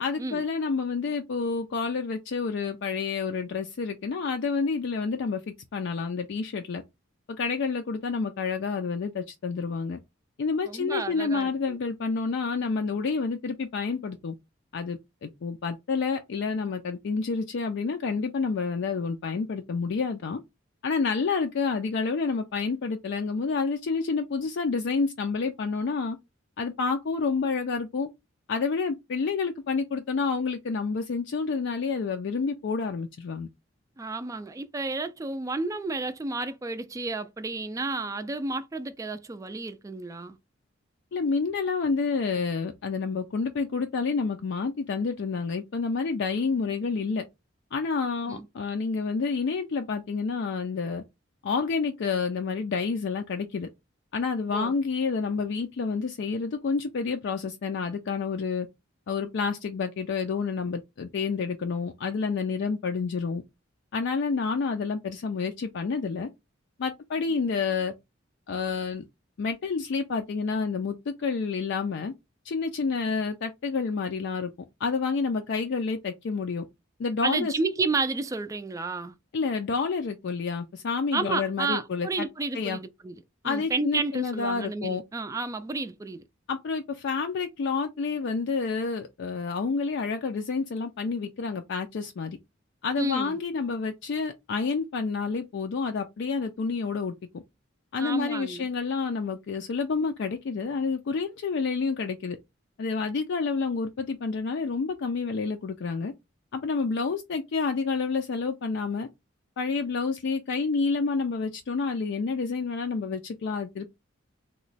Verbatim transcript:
அதுக்கு ம். பதிலா நம்ம வந்து இப்போ காலர் வச்ச ஒரு பழைய ஒரு ட்ரெஸ் இருக்குன்னா, அத வந்து இதுல வந்து நம்ம ஃபிக்ஸ் பண்ணலாம். அந்த டீ ஷர்ட்ல. இப்ப கடைகள்ல குடுத்தா நமக்கு அழகா அது வந்து தச்சு தந்துருவாங்க. இந்த மாரி ரொம்ப சின்ன சின்ன அழகா இருக்கு. மாறுதல்கள் பண்ணோம்னா, நம்ம அந்த உடைய வந்து திருப்பி பயன்படுத்துவோம். அது இப்போ பத்தல, இல்ல நமக்கு அது பிஞ்சிருச்சு அப்டின்னா, கண்டிப்பா நம்ம வந்து அது ஒண்ணு பயன்படுத்த முடியாது தான். ஆனா நல்லா இருக்கு. அதிக அளவுல நம்ம பயன்படுத்தலங்கும்போது, அதுல சின்ன சின்ன புதுசா டிசைன்ஸ் நம்மளே பண்ணோம்னா, அது பார்க்கவும் ரொம்ப அழகா இருக்கும். அத விட பிள்ளைகளுக்கு பண்ணி குடுத்தோம்னா, அவங்களுக்கு நம்ப செஞ்சோன்றதுனாலயே அத விரும்பி போட ஆரம்பிச்சுருவாங்க. ஆமாங்க. இப்ப ஏதாச்சும் வண்ணம் ஏதாச்சும் மாறி போயிடுச்சு அப்படின்னா, அது மாற்றத்துக்கு ஏதாச்சும் வழி இருக்குங்களா? இல்ல மின்னலாம் வந்து அத நம்ம கொண்டு போய் குடுத்தாலே நமக்கு மாத்தி தந்துட்டு இருந்தாங்க. இப்ப இந்த மாரி டையிங் முறைகள் இல்ல. ஆனா, ம். அ நீங்க வந்து இணையத்தில பார்த்தீங்கன்னா, இந்த ஆர்கானிக் இந்த மாரி டைஸ் எல்லாம் கிடைக்குது. ஆனா, அது ஓ! வாங்கி அத நம்ம வீட்ல வந்து செய்றது கொஞ்சம் பெரிய ப்ராசஸ் தானே. அதுக்கான ஒரு ஒரு பிளாஸ்டிக் பக்கெட்டோ ஏதோ ஒண்ணு நம்ம தேர்ந்தெடுக்கணும். அதுல அந்த நிறம் படிஞ்சிரும். அதனால நானும் அதெல்லாம் பெருசா முயற்சி பண்ணதில்ல. மத்தபடி இந்த அ மெட்டல்ஸ்லயே பார்த்தீங்கன்னா, இந்த முத்துக்கள் இல்லாம சின்ன சின்ன தட்டுகள் மாரிலாம் இருக்கும். அத வாங்கி நம்ம கைகள்லயே தைக்க முடியும். இந்த அது டாலர்ஸ் ஜிமிக்கி மாதிரி சொல்றீங்களா? இல்ல டாலர் இருக்கும் இல்லையா? இப்ப சாமி ஆமா. டாலர் ஆ மாரி இருக்கும்ல புரியுது, புரியுது, தட்டையா. புரியுது, புரியுது. ம். அதே சின்ன பென்டன்ட்ன்னு சின்னதா சொல்லுவாங்க அந்த மாரி. இருக்கும். ஆ ஆமா. புரியுது, புரியுது. அப்புறம் இப்ப ஃபேப்ரிக் கிளாத்லயே வந்து அ அவங்களே அழகா டிசைன்ஸ் எல்லாம் பண்ணி விக்கிறாங்க பேட்சஸ் மாரி. அத ம். வாங்கி நம்ம வச்சு அயர்ன் பண்ணாலே போதும். அது அப்படியே அந்த துணியோட ஒட்டிக்கும். அந்த மாரி ஆமாங்க. விஷயங்கள்லாம் நமக்கு சுலபமா கிடைக்குது. அது குறைஞ்ச விலையிலயும் கிடைக்குது. அது அதிக அளவுல அவங்க உற்பத்தி பண்றனால ரொம்ப கம்மி விலையில குடுக்குறாங்க. அப்ப நம்ம ப்ளவுஸ் தைக்க அதிக அளவுல செலவு பண்ணாம, பழைய ப்ளவுஸ்லயே கை நீளமா நம்ம வச்சுட்டோம்னா, அதுல என்ன டிசைன் வேணா நம்ம வச்சுக்கலாம். அது திருப்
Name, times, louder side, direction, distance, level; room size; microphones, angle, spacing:
voice 1, 0.0-5.4 5.7-6.8 7.3-10.0 10.4-14.4 14.7-20.4 20.8-26.2 26.6-28.1 28.5-33.5 41.1-47.2 47.7-51.0 51.4-53.7 54.1-58.7 59.1-63.4 63.9-66.3 66.8-67.9 68.5-69.0 69.4-72.1 72.4-74.5 74.8-76.6 77.0-77.5 79.3-82.3 82.5-82.8 83.4-85.0 86.5-92.4 92.8-97.4 97.9-102.4 102.8-106.1 106.5-109.1 109.6-113.9, left 4 dB, 65° left, 0.4 m, -29 dB
voice 2, 10.6-11.8 34.0-40.4 48.3-48.5 54.5-54.7 77.2-79.1 81.1-83.1 83.4-86.2 93.0-93.4 98.0-98.7, right 3 dB, 15° right, 0.3 m, -31 dB
3.0 x 2.2 x 3.9 m
head